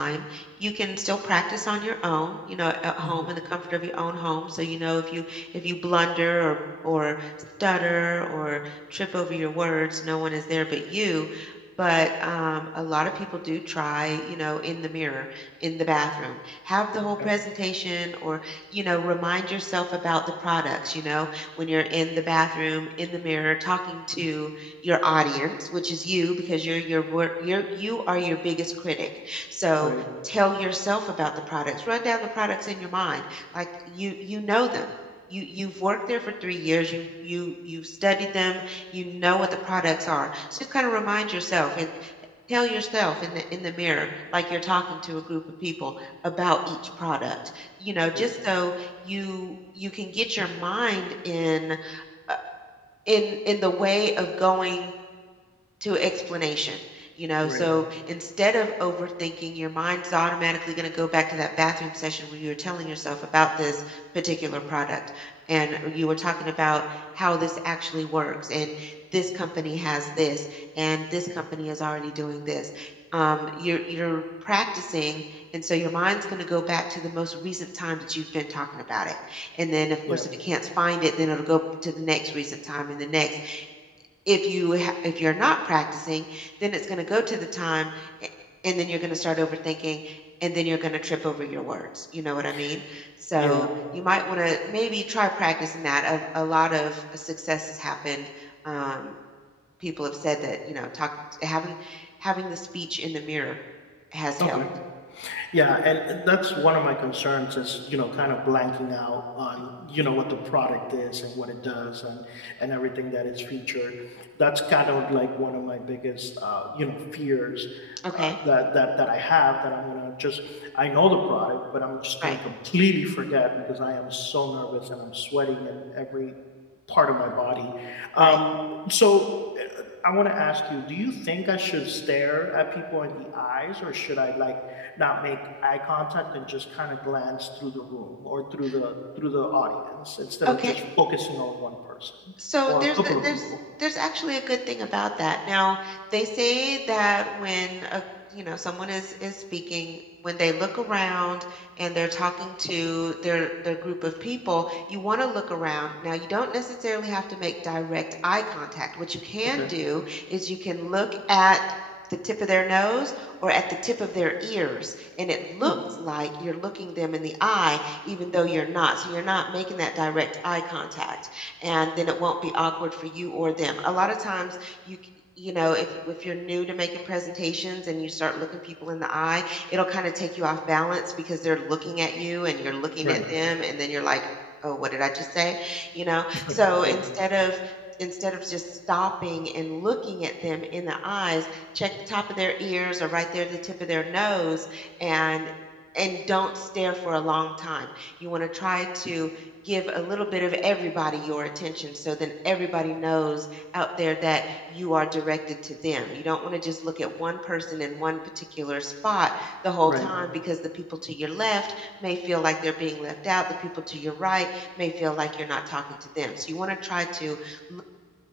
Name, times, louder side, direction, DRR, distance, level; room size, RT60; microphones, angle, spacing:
voice 1, 0.0-6.6 6.8-7.3 7.6-29.9 30.2-34.9 35.3-42.1 42.5-52.4 53.1-54.9 55.8-83.7 84.3-88.1 88.6-93.7 93.9-99.1 99.8-101.1 101.4-103.6 104.1-104.6 118.0-118.4 122.2-122.4 128.2-128.4 138.6-138.7 140.4-140.7 142.4-143.4 143.8-148.0 148.3-161.6 162.2-175.0 175.4-184.2 184.6-187.7 188.0-195.5 195.9-217.8, equal, 5° right, 4 dB, 1.2 m, -27 dB
voice 2, 93.4-93.7 104.4-104.7 105.1-120.4 120.7-126.3 126.9-128.6 128.9-129.3 129.6-141.8 142.0-142.1 142.7-143.2 159.6-159.7 165.6-165.7 183.0-183.3 186.5-187.0 209.9-210.1, left 3 dB, 55° left, 5 dB, 2.0 m, -25 dB
27.5 x 22.5 x 4.9 m, 1.5 s
head